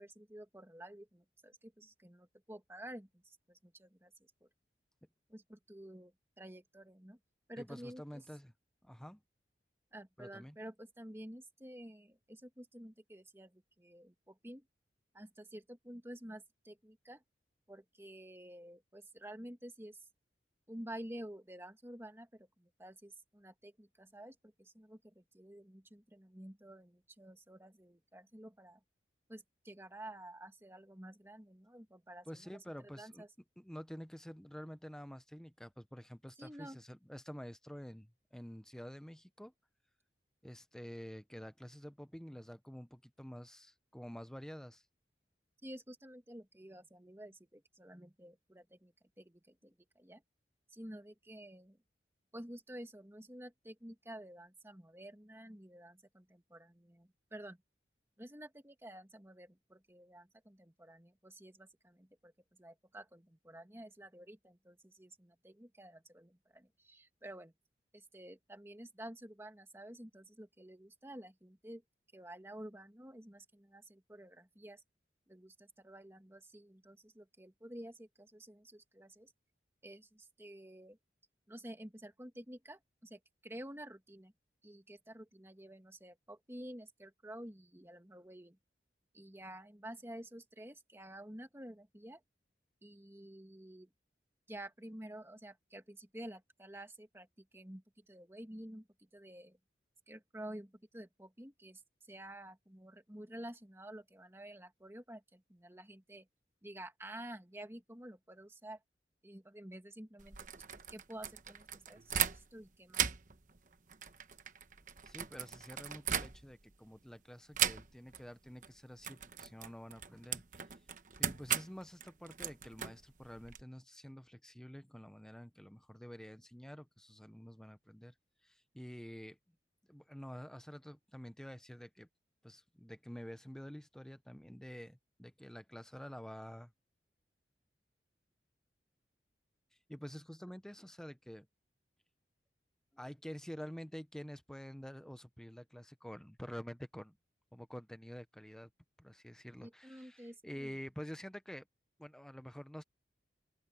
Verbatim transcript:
haber sentido acorralado y dije, no, pues sabes qué, pues es que no te puedo pagar, entonces pues muchas gracias por, pues por tu trayectoria, ¿no? Y Pero pues también, justamente, pues, ajá, ah, pero perdón, también, pero pues también este, eso justamente que decías de que el popping hasta cierto punto es más técnica, porque pues realmente sí es un baile o de danza urbana, pero como tal sí es una técnica, ¿sabes? Porque es algo que requiere de mucho entrenamiento, de muchas horas de dedicárselo para pues llegar a, a hacer algo más grande, ¿no? En pues comparación a sí, las pero otras pues n- danzas. n- no tiene que ser realmente nada más técnica. Pues por ejemplo, Sí, está Fris, no, es el- este maestro en, en Ciudad de México, este, que da clases de popping y las da como un poquito más, como más variadas. sí, es justamente lo que iba, o sea, no iba a decir de que solamente pura técnica y técnica y técnica ya, sino de que, pues justo eso, no es una técnica de danza moderna ni de danza contemporánea, perdón, no es una técnica de danza moderna, porque de danza contemporánea, pues sí es básicamente porque pues la época contemporánea es la de ahorita, entonces sí es una técnica de danza contemporánea. Pero bueno, este también es danza urbana, ¿sabes? Entonces lo que le gusta a la gente que baila urbano es más que nada hacer coreografías, les gusta estar bailando así, entonces lo que él podría, si acaso, hacer en sus clases es este, no sé, empezar con técnica, o sea, que cree una rutina y que esta rutina lleve, no sé, popping, scarecrow y a lo mejor waving. Y ya en base a esos tres, que haga una coreografía y ya primero, o sea, que al principio de la clase practiquen un poquito de waving, un poquito de scarecrow y un poquito de popping, que es- sea como re- muy relacionado a lo que van a ver en la coreo para que al final la gente diga, ah, ya vi cómo lo puedo usar. Y, o sea, en vez de simplemente, pues, ¿qué, qué puedo hacer con esto? ¿Sabes? O sea, esto y qué más. Sí, pero se cierra mucho el hecho de que como la clase que él tiene que dar tiene que ser así, porque si no, no van a aprender. Y pues es más esta parte de que el maestro pues realmente no está siendo flexible con la manera en que a lo mejor debería enseñar o que sus alumnos van a aprender. Y bueno, hace rato también te iba a decir de que pues de que me habías enviado la historia también de, de que la clase ahora la va. Y pues es justamente eso, o sea, de que hay quienes, si realmente hay quienes pueden dar o suplir la clase con, pues realmente con como contenido de calidad, por así decirlo. Exactamente, es que Y pues yo siento que, bueno, a lo mejor no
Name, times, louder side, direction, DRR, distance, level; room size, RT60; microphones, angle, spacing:
voice 1, 0.0-4.1 4.4-4.5 5.3-7.2 7.5-8.0 9.9-14.6 15.1-17.2 17.7-20.0 20.7-28.8 29.3-32.3 32.8-33.3 36.4-36.8 45.6-50.2 50.7-51.8 52.3-57.6 58.2-62.3 62.6-67.5 67.9-71.8 72.1-74.8 75.3-79.3 79.8-81.0 81.5-84.3 84.6-88.6 89.1-92.2 92.8-93.9 94.5-97.3 97.5-98.9 99.1-99.6 100.1-101.8 102.1-106.3 106.6-108.8 109.2-110.6 110.9-113.0 149.6-150.8, right 1 dB, 15° right, 2.2 m, -51 dB
voice 2, 7.6-8.5 8.8-9.2 10.2-10.6 32.3-33.2 33.6-39.5 40.4-44.8 115.0-120.6 121.2-128.1 128.4-129.4 129.9-132.1 132.4-136.7 139.9-141.5 142.9-147.2 147.5-148.7 149.0-151.7 152.0-152.8, equal, 5° left, 0.7 m, -49 dB
sound 1, 110.2-112.6 112.9-116.7 117.5-118.2 118.5-118.7 119.0-123.6, right 9 dB, 45° right, 1.1 m, -38 dB
open air
head